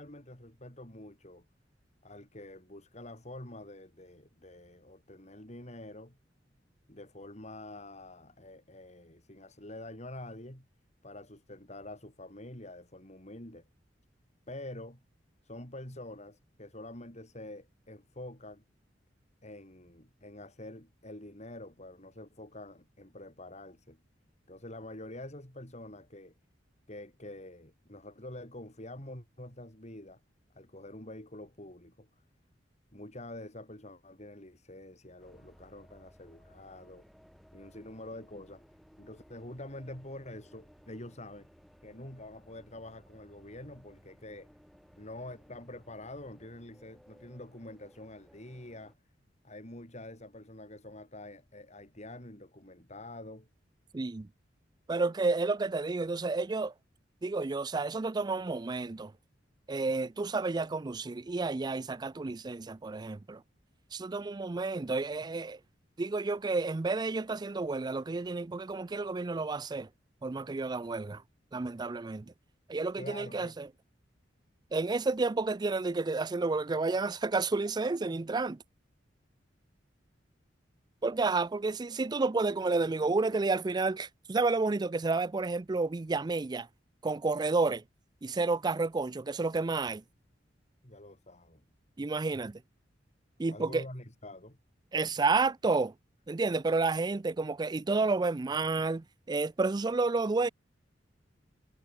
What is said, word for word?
realmente respeto mucho al que busca la forma de, de, de obtener dinero de forma eh, eh, sin hacerle daño a nadie para sustentar a su familia de forma humilde. Pero son personas que solamente se enfocan en, en hacer el dinero, pero no se enfocan en prepararse. Entonces la mayoría de esas personas que, que, que nosotros le confiamos nuestras vidas al coger un vehículo público, muchas de esas personas no tienen licencia, los, los carros no están asegurados, ni un sinnúmero de cosas. Entonces justamente por eso ellos saben que nunca van a poder trabajar con el gobierno porque que no están preparados, no tienen licen- no tienen documentación al día. Hay muchas de esas personas que son hasta eh, haitianos, indocumentados. Sí, pero que es lo que te digo. Entonces, ellos, digo yo, o sea, eso te toma un momento. Eh, tú sabes ya conducir, y allá y sacar tu licencia, por ejemplo. Eso te toma un momento. Eh, eh, digo yo que en vez de ellos estar haciendo huelga, lo que ellos tienen, porque como quiera el gobierno lo va a hacer, por más que ellos hagan huelga, lamentablemente. Ellos lo que tienen que Claro, hacer, en ese tiempo que tienen de que, que haciendo huelga, que vayan a sacar su licencia en Intran. Porque, ajá, porque si, si tú no puedes con el enemigo, únete y al final, tú sabes lo bonito que se va a ver, por ejemplo, Villamella con corredores y cero carro de concho, que eso es lo que más hay. ya lo saben. Imagínate. Y Algo porque, organizado. exacto, ¿entiendes? Pero la gente como que, y todo lo ven mal, eh, pero esos son los, los dueños.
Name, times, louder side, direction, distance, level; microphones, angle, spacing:
voice 1, 0.0-1.4 2.0-6.2 6.9-10.7 11.0-13.6 14.5-15.0 15.4-18.6 19.4-24.0 24.5-26.3 26.9-30.2 30.5-32.1 32.9-37.0 37.5-38.6 39.0-41.5 41.8-44.5 45.0-49.0 49.4-53.5 73.0-73.5 90.8-91.6 93.5-94.6, left 1 dB, 40° left, 7.3 m, -46 dB
sound 1, 35.2-48.9, equal, ahead, 4.2 m, -60 dB
voice 2, 53.9-54.3 54.9-56.7 57.2-59.1 59.7-63.4 63.9-65.6 66.0-69.9 70.2-71.2 71.5-72.3 72.7-73.7 74.7-78.6 81.0-86.7 87.0-87.8 88.2-90.0 92.0-92.6 93.4-93.8 94.9-95.9 96.3-100.5, right 3 dB, 25° right, 0.4 m, -30 dB
head